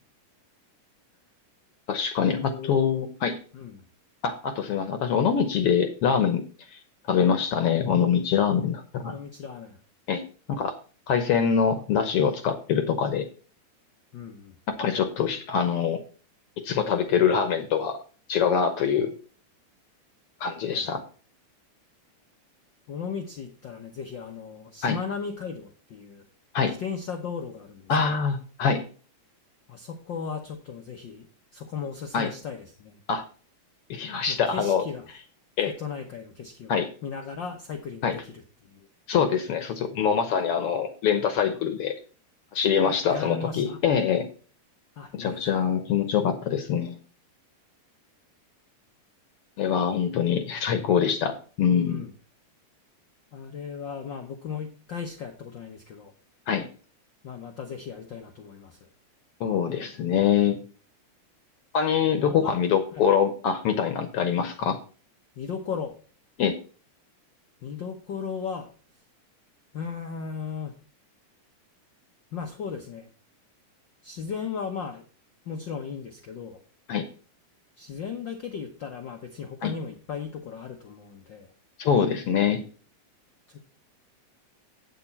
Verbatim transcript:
確かに。あと、はい。うん。あ、あとすみません。私、尾道でラーメン食べましたね。尾道ラーメンだったか尾道な。ラーメン。え、なんか、海鮮の出汁を使ってるとかで、うんうん。やっぱりちょっと、あの、いつも食べてるラーメンとは違うなという感じでした。尾道行ったらね、ぜひあの、はい。しまなみ海道っていうはい。自転車道路があるんですけど、ああ、はい。あそこはちょっとぜひ、そこもおすすめしはい。たいですね。あ、できまもうした。あの、景色が、瀬戸え、内海の景色をはい。見ながらサイクリングはい。できるっていう。そうですね。そうそう。もうまさにあの、レンタサイクルで走りました、やその時。られました。ええ、ええあ、めちゃくちゃいいですね。気持ちよかったですね。あれは本当に最高でした。うん。うん。あれはまあ僕も一回しかやったことないんですけど、はい。まあまたぜひやりたいなと思います。そうですね。他にどこか見あ、どはい。ころ、あ、みたいなんてありますか？見どころ。え、見どころは、うーん、まあそうですね。自然はまあもちろんいいんですけど、はい。自然だけで言ったらまあ別に他にはい。もいっぱいいいところあると思うんで、そうですね。ちょ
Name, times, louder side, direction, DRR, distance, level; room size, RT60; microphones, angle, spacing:
voice 1, 1.9-3.4 4.2-6.4 7.1-9.2 10.1-10.2 10.6-10.7 11.1-13.2 14.8-16.0 16.6-18.0 18.3-19.1 20.4-21.0 24.8-25.0 26.5-26.7 27.9-28.8 32.1-32.3 33.1-33.2 33.9-34.8 35.6-35.7 36.7-36.9 38.0-38.2 39.1-41.9 42.5-44.3 45.2-47.0 49.6-52.0 56.5-56.7 59.4-60.6 61.7-64.8 66.4-66.6 76.9-77.1 79.6-79.7 81.8-82.6, left 7 dB, 65° left, 9 dB, 1.5 m, -24 dB
voice 2, 2.5-2.8 3.5-3.8 9.0-9.8 14.1-14.6 20.7-21.0 22.9-26.2 26.7-28.2 29.7-31.3 31.5-33.0 34.3-35.1 35.7-38.8 42.9-43.8 45.0-45.7 51.8-52.1 53.3-56.1 57.2-58.8 62.3-62.6 62.9-63.0 65.4-65.9 67.6-68.7 69.7-70.7 72.3-73.1 74.0-75.0 75.5-76.6 77.8-81.5 83.5-83.6, left 6 dB, 90° left, 4 dB, 1.0 m, -36 dB
8.6 x 8.3 x 4.3 m, 0.38 s
omnidirectional pair, 3.6 m